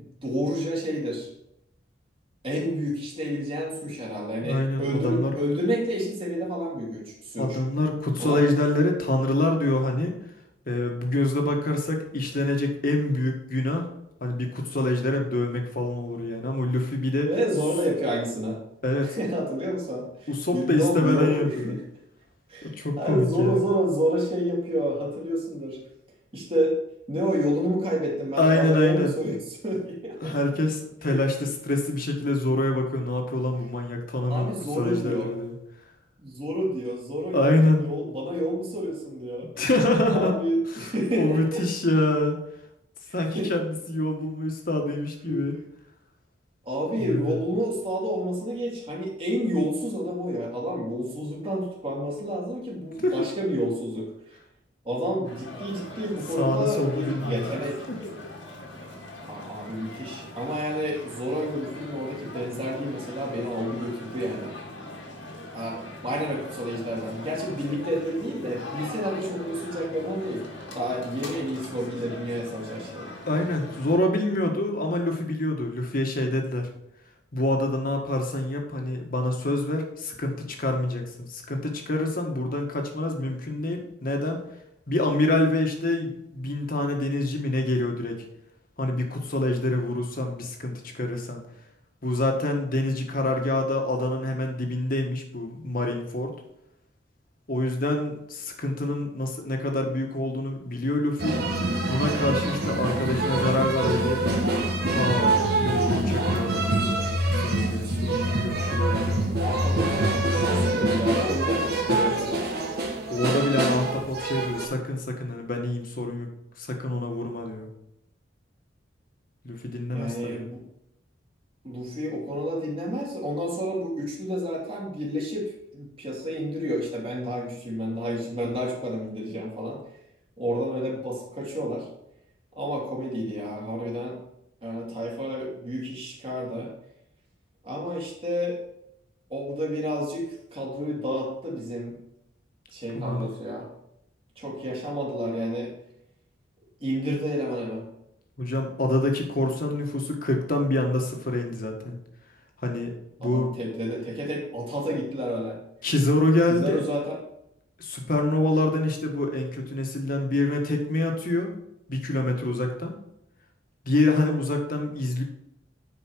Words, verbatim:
doğruca şeydir. En büyük işleyebileceğin suç herhalde. Yani Aynen öldürme, adamlar öldürmekle eşit seviyede falan bir güç, suç. adamlar kutsal Kolay. ejderleri tanrılar diyor hani. E, bu gözle bakarsak işlenecek en büyük günah hani bir kutsal ejdere dövmek falan olur yani. Ama Luffy bir de Ve zorla yapıyor aynısını. evet, Hatırlıyor musun? Usopp da Yok istemeden yok. yapıyor. Çok Yani komik zora ya. zora zora şey yapıyor. Hatırlıyorsundur. İşte ne o, yolunu mu kaybettim ben, Aynen bana böyle aynen. soruyorsun diye. Herkes telaşlı, stresli bir şekilde Zoro'ya bakıyor. Ne yapıyor lan bu manyak? Tanımıyorum Abi kutsal Zoro diyor. ejderleri diyor. Zoro diyor. Zoro ya. Aynen. Yol, bana yol mu soruyorsun diyor. Abi O müthiş ya. Sanki kendisi yol bulma üstadıymış gibi. Abi Öyle. yolunu ısladı olmasını geç. Hani en yolsuz adam o ya. Adam yolsuzluktan tutuklanması lazım ki bu başka bir yolsuzluk. Adam ciddi ciddi bu Sağını konuda solunu bir bilmiyor. yetenek. Abi müthiş. Ama yani Zora ile Luffy'nin oradaki benzerliği mesela beni aldı götürdü yani. Ha, aynen öyle kutsal ejderler. Gerçi bildikleri değil de bilseler de çok uyuşacak bir adam değil. Daha yeni en iyisi o bile dünyaya savaşmıştı. Aynen. Zoro bilmiyordu ama Luffy biliyordu. Luffy'ye şey dediler. Bu adada ne yaparsan yap hani bana söz ver, sıkıntı çıkarmayacaksın. Sıkıntı çıkarırsan buradan kaçmanız mümkün değil. Neden? Bir amiral ve işte bin tane denizci mi ne geliyor direkt. Hani bir kutsal ejderi vurursan bir sıkıntı çıkarırsan. Bu zaten denizci karargahı da adanın hemen dibindeymiş bu Marineford. O yüzden sıkıntının nasıl ne kadar büyük olduğunu biliyor Luffy. Buna karşı işte arkadaşına zarar verecek. Aa, Luffy çakıyor. Orada bile Ahtapot şey diyor. Sakın sakın hani ben iyiyim sorun yok. Sakın ona vurma diyor. Luffy dinlemez tabii. Yani Luffy o konuda dinlemez. Ondan sonra bu üçlü de zaten birleşip piyasaya indiriyor. İşte ben daha güçlüyüm, ben daha güçlüyüm, ben daha çok adam indireceğim falan. Oradan öyle basıp kaçıyorlar. Ama komediydi ya. Harbiden e, tayfa büyük iş çıkardı. Ama işte o da birazcık kadroyu dağıttı bizim şey Evet. kadrosu ya. Çok yaşamadılar yani. İndirdi elemanı. Hocam adadaki korsan nüfusu kırktan bir anda sıfıra indi zaten. Hani Adam bu tekledi. Teke tek ata ata gittiler öyle. Kizaru Kizaru geldi. zaten Süpernovalardan işte bu en kötü nesilden birine tekmeyi atıyor. Bir kilometre uzaktan. Diğeri hani uzaktan izli,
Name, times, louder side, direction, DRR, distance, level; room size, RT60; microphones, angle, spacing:
voice 1, 0.2-1.3 2.4-7.6 8.2-8.4 17.3-18.6 19.0-21.7 22.5-22.7 23.0-25.8 26.3-26.8 27.1-29.4 29.6-30.4 31.1-31.2 34.3-35.3 36.2-39.5 40.1-41.6 43.3-43.5 45.3-45.4 46.6-54.1 54.8-57.9 59.2-64.5 65.5-70.4 70.7-73.0 109.4-112.4 119.9-120.6 121.6-129.8 130.4-131.9 132.6-134.2 134.6-136.7 137.6-138.6 139.3-141.9 142.7-143.7 144.4-145.7 146.8-147.8 153.2-155.6 156.5-157.2, equal, 30° right, -4 dB, 2.7 m, -29 dB
voice 2, 4.4-5.4 7.3-10.1 10.7-13.9 14.2-17.3 18.8-19.2 20.3-21.8 22.6-23.6 28.4-29.1 30.2-35.5 37.3-37.8 39.6-40.3 40.8-40.9 41.2-42.4 43.1-45.5 47.0-47.4 53.0-53.3 56.4-57.5 57.9-58.0 73.3-76.7 77.3-84.4 84.9-88.2 88.8-91.4 92.0-96.3 97.5-101.4 101.9-104.2 104.9-109.3 111.9-112.3 113.1-116.3 116.6-117.7 119.4-120.5 142.9-143.3 148.4-152.0 152.6-152.9 153.2-153.5 155.8-156.8 157.8-161.5 161.9-162.9 163.8-165.2, left 2 dB, 50° left, 3 dB, 1.6 m, -26 dB
Public Place Children Bells, 55.2-74.0, left 1 dB, 80° left, 2.1 m, -41 dB
sound 1, 101.2-114.6, right 2 dB, 60° right, 1.6 m, -25 dB
9.7 x 5.0 x 4.6 m, 0.80 s
head